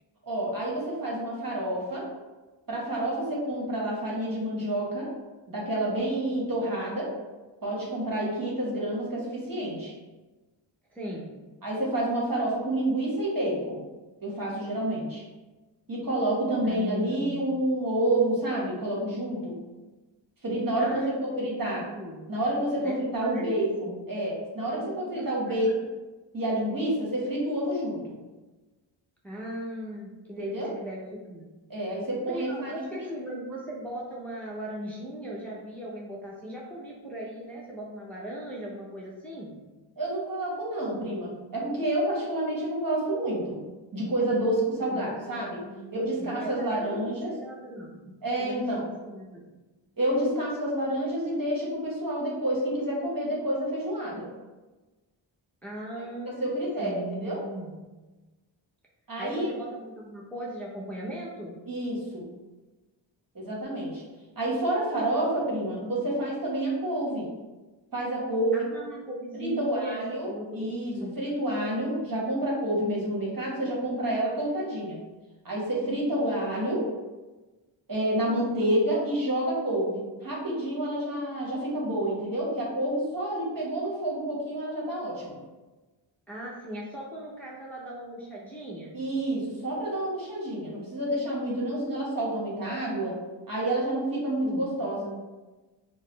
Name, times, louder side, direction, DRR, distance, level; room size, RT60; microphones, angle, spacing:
voice 1, 0.3-2.1 2.7-5.1 5.5-7.1 7.6-9.9 11.6-13.8 14.2-15.2 15.9-19.5 20.4-21.8 22.3-25.7 26.3-28.0 30.4-30.7 31.7-33.1 40.0-43.6 43.9-45.6 45.9-47.3 48.2-48.9 50.0-54.3 56.2-57.4 59.1-59.6 61.7-62.2 63.3-64.0 64.4-67.3 67.9-68.8 69.4-75.0 75.4-76.9 77.9-85.4 88.9-93.1 93.5-95.1, right 1 dB, 45° right, -4 dB, 1.3 m, -29 dB
voice 2, 10.9-11.3 16.6-17.5 20.8-22.3 22.8-24.0 24.7-25.8 29.2-31.0 31.3-31.5 32.3-39.5 44.8-48.1 48.4-49.4 55.6-57.8 59.2-61.6 68.5-71.2 86.3-89.0 94.4-94.7, right 1 dB, 5° left, -5 dB, 0.7 m, -38 dB
4.7 x 2.1 x 3.2 m, 1.2 s
wide cardioid pair, 75°, 47 cm